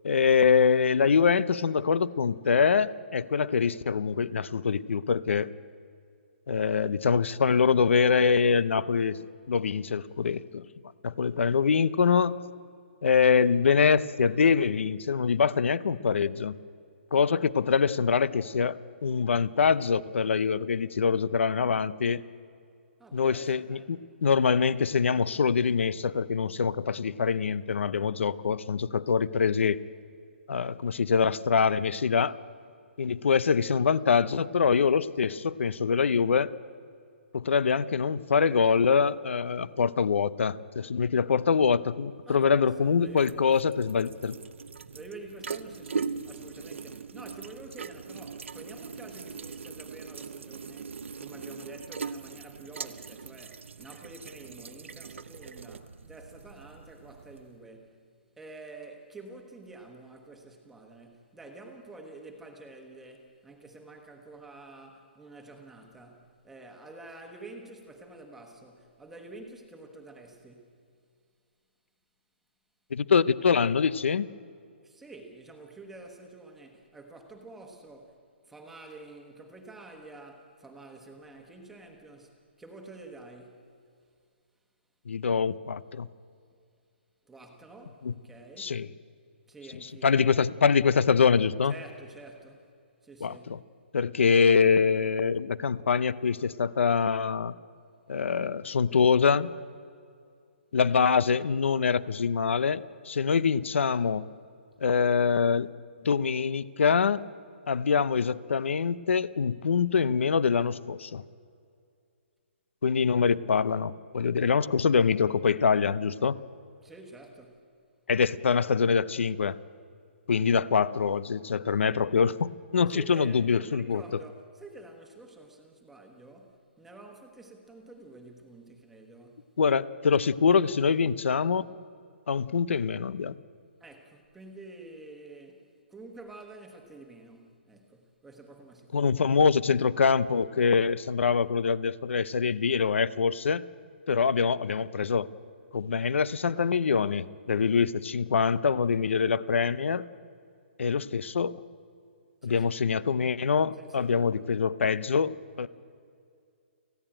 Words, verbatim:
Eh, la Juventus, sono d'accordo con te, è quella che rischia comunque in assoluto di più perché eh, diciamo che se fanno il loro dovere il Napoli lo vince lo scudetto, insomma, i napoletani lo vincono, eh, il Venezia deve vincere, non gli basta neanche un pareggio, cosa che potrebbe sembrare che sia un vantaggio per la Juve perché dici loro giocheranno in avanti. Noi se- normalmente segniamo solo di rimessa perché non siamo capaci di fare niente, non abbiamo gioco, sono giocatori presi, eh, come si dice, dalla strada e messi là, quindi può essere che sia un vantaggio, però io lo stesso penso che la Juve potrebbe anche non fare gol eh, a porta vuota, cioè se metti la porta vuota troverebbero comunque qualcosa per sbagliare. La Juve di quest'anno sì, sì, assolutamente. No, ti volevo chiedere, però, prendiamo il caso che inizia davvero la stagione, come abbiamo detto, nella maniera più logica, cioè Napoli primo, Inter seconda, terza Atalanta, quarta Juve. Eh, che voti diamo a queste squadre? Dai, diamo un po' le, le pagelle, anche se manca ancora una giornata. Eh, alla Juventus, partiamo da basso, alla Juventus che voto daresti? Di tutto, di tutto l'anno dici? Sì, diciamo chiude la stagione al quarto posto, fa male in Coppa Italia, fa male secondo me anche in Champions. Che voto le dai? Gli do un quattro. quattro? Ok. Sì. Sì, Sì, sì. Parli di anch'io. questa, parli di questa stagione, giusto? Certo, certo. Sì, sì. quattro. Perché la campagna acquisti è stata eh, sontuosa, la base non era così male. Se noi vinciamo eh, domenica, abbiamo esattamente un punto in meno dell'anno scorso. Quindi i numeri parlano. Voglio dire, l'anno scorso abbiamo vinto la Coppa Italia, giusto? Sì, certo. Ed è stata una stagione da cinque, quindi da quattro oggi. Cioè, per me proprio non ci Sai sono che dubbi mi sul voto. ricordo, sai che l'anno scorso, se non sbaglio, ne avevamo fatti settantadue di punti, credo. Guarda, te lo assicuro che se noi vinciamo, a un punto in meno andiamo. Ecco, quindi comunque vada ne fate di meno. Ecco, questo è poco ma Con un sicuro. famoso centrocampo che sembrava quello della, della squadra di Serie B, lo è forse, però abbiamo, abbiamo preso Cobain da sessanta milioni, David Luiz da cinquanta, uno dei migliori della Premier, e lo stesso Sì, abbiamo sì, segnato meno, sì, sì. abbiamo difeso peggio, eh,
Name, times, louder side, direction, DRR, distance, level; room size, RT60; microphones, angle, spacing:
voice 1, 0.0-5.5 6.5-9.2 9.5-10.6 11.0-12.4 13.0-16.6 17.1-22.2 23.1-29.8 30.5-32.3 33.0-36.5 37.3-44.4 72.9-74.3 85.1-86.1 88.0-88.1 88.6-88.9 90.0-91.7 93.2-93.6 93.9-97.5 98.1-99.5 100.7-104.2 104.8-105.7 106.0-107.2 107.7-111.2 112.8-116.4 118.1-119.6 120.3-124.2 129.6-131.7 132.3-133.3 138.9-143.6 144.1-145.3 145.7-150.0 150.8-151.6 152.4-155.7, left 6 dB, 80° left, 17 dB, 0.7 m, -24 dB
voice 2, 23.0-24.0 42.3-44.1 44.9-58.0 58.4-70.7 74.8-78.2 78.5-83.7 87.3-88.8 89.5-90.2 91.6-92.7 93.0-93.6 116.8-117.6 122.8-129.5 133.8-139.1 152.4-153.0 153.7-154.5, right 2 dB, 5° right, 3 dB, 1.2 m, -48 dB
sound 1, 42.5-57.6, right 5 dB, 80° right, 0.8 m, -40 dB
29.5 x 11.0 x 8.9 m, 2.3 s
hypercardioid pair, 180°, 7 cm